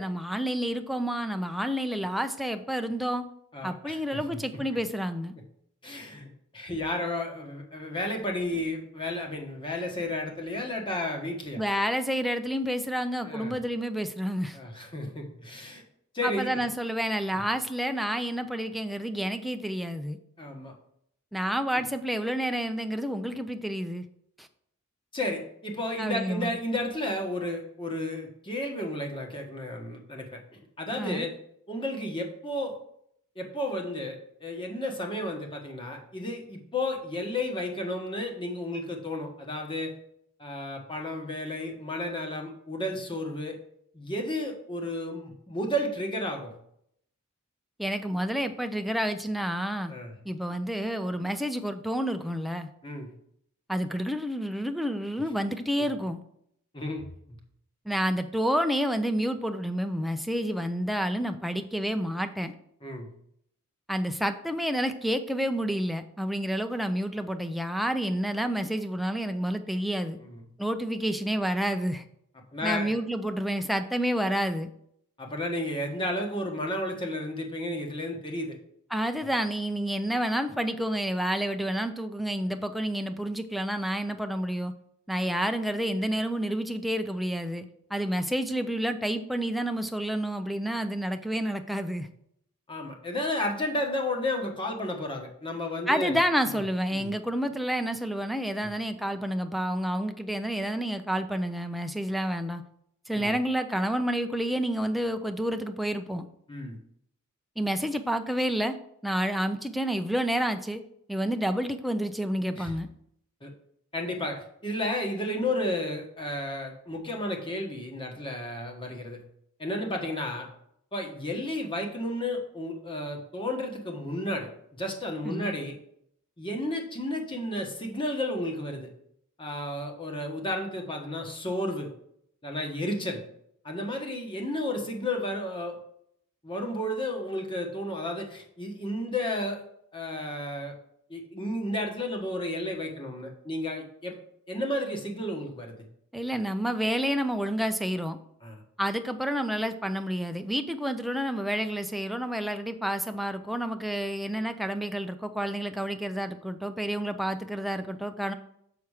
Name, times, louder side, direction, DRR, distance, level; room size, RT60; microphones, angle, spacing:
voice 1, 0.0-3.3 3.6-5.3 11.6-14.6 16.2-20.2 21.3-24.0 24.4-24.5 26.0-26.6 31.0-31.3 47.8-49.9 50.2-52.7 53.7-56.2 57.9-62.5 63.9-70.2 70.6-72.0 72.6-74.7 78.9-84.7 85.1-87.6 87.9-92.1 95.9-102.6 103.1-106.3 107.6-108.8 109.0-110.8 111.1-112.9 125.2-125.5 146.1-148.2 148.8-158.3, equal, ahead, 6 dB, 0.5 m, -29 dB
voice 2, 3.5-4.5 5.8-6.3 6.5-11.6 13.2-13.6 14.5-15.8 16.1-16.6 20.4-20.7 25.1-30.4 30.8-31.3 31.7-32.7 33.3-39.9 40.4-43.6 43.9-46.6 49.9-50.2 52.8-53.1 55.8-55.9 56.7-57.4 62.8-63.1 70.2-70.4 72.5-72.9 75.2-78.6 92.7-96.1 96.5-96.6 96.9-97.1 98.6-98.7 103.1-103.3 106.5-106.8 112.6-112.7 113.4-113.5 113.9-119.2 119.6-120.5 120.9-125.7 126.4-128.9 129.4-131.9 132.4-133.2 133.6-135.8 136.4-139.6 139.9-140.7 141.1-144.2 144.5-145.9 148.4-148.6, left 1 dB, 20° left, 2 dB, 1.3 m, -32 dB
7.0 x 6.0 x 4.9 m, 0.70 s
head